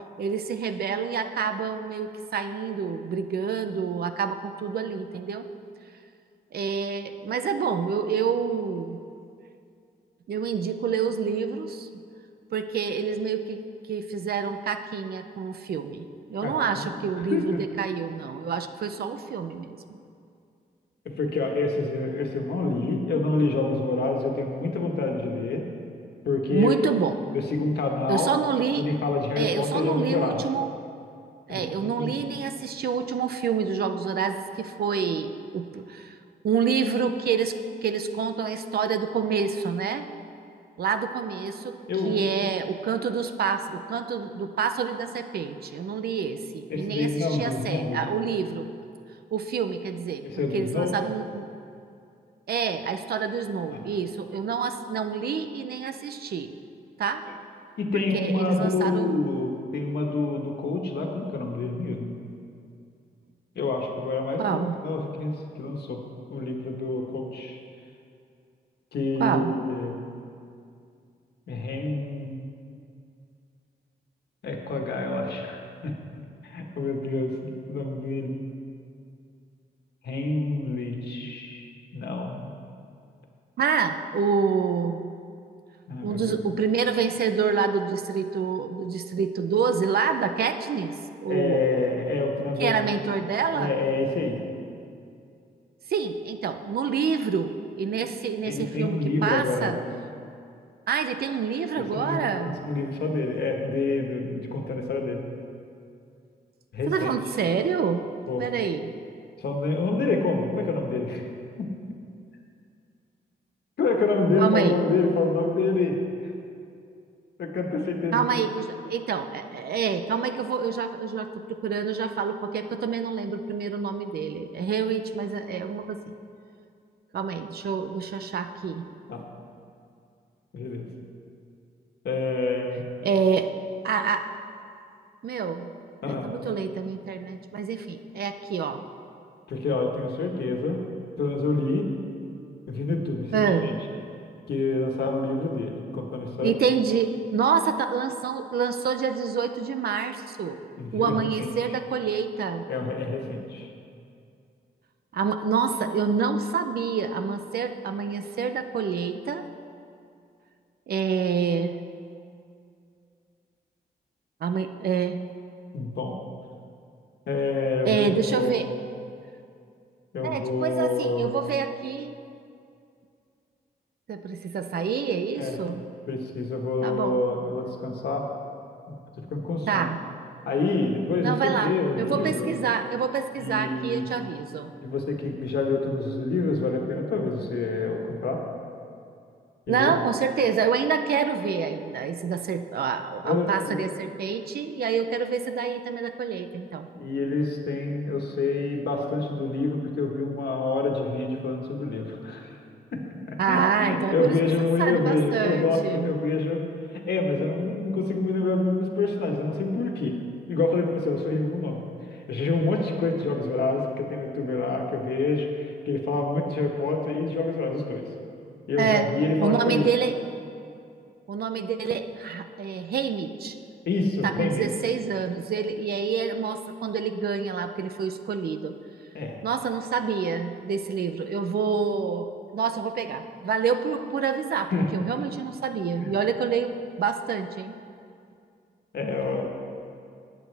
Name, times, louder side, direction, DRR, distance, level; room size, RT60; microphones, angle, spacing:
voice 1, 0.2-5.4 6.5-9.0 10.3-11.9 12.5-13.6 13.9-19.8 26.5-27.1 28.1-28.8 29.4-30.7 31.5-36.1 36.4-37.5 37.8-40.1 40.8-41.7 42.0-48.7 49.3-51.5 52.5-56.5 57.0-57.2 57.9-59.2 64.4-64.8 69.2-69.5 83.6-85.1 86.0-91.0 91.2-91.6 92.6-93.7 95.9-99.8 100.9-102.6 106.9-108.1 108.4-108.9 114.4-114.7 118.1-126.0 127.1-128.9 133.0-133.5 133.8-134.3 135.2-135.7 136.1-138.8 143.3-143.7 146.4-150.6 150.9-152.6 155.1-159.4 160.9-161.8 164.4-165.2 167.8-168.7 170.2-172.1 174.1-175.8 176.8-177.2 179.7-180.0 181.2-184.7 189.7-196.9 203.4-204.4 204.8-206.2 218.8-219.1 219.4-220.1 221.3-223.6 224.2-228.7 229.4-232.3 232.5-236.7 237.0-237.7, right 6 dB, 70° right, 9 dB, 0.6 m, -27 dB
voice 2, 16.4-17.0 17.3-17.6 21.2-25.6 26.2-26.9 27.3-28.3 28.7-30.4 31.5-31.6 32.0-32.2 41.9-42.2 46.7-48.0 50.2-51.0 53.7-53.8 57.3-57.4 57.8-62.1 63.5-66.0 66.3-67.6 68.9-70.0 71.5-72.4 74.4-75.9 76.4-78.4 80.0-82.5 85.9-86.4 91.3-92.9 93.5-94.4 98.4-99.7 101.9-105.2 106.7-107.1 108.3-108.4 109.4-111.3 111.6-111.7 113.8-116.3 117.4-118.5 129.1-129.2 130.5-130.9 132.0-132.8 136.0-136.3 139.5-140.8 141.2-141.9 142.7-143.7 144.5-146.6 150.8-151.5 152.7-153.7 165.7-166.2 167.3-168.6 170.1-171.4 175.4-175.6 176.1-178.3 178.9-179.9 180.5-182.5 183.4-184.0 184.8-188.4 189.7-189.9 193.2-193.9 196.9-202.6 202.9-206.6 206.9-210.1 210.5-211.8 212.1-218.1 218.7-219.9 223.9-224.7 229.1-229.4 234.7-234.9 236.0-236.1 238.9-239.5, left 3 dB, 80° left, 2 dB, 1.4 m, -27 dB
19.0 x 8.6 x 3.4 m, 2.4 s
wide cardioid pair, 175°, 17 cm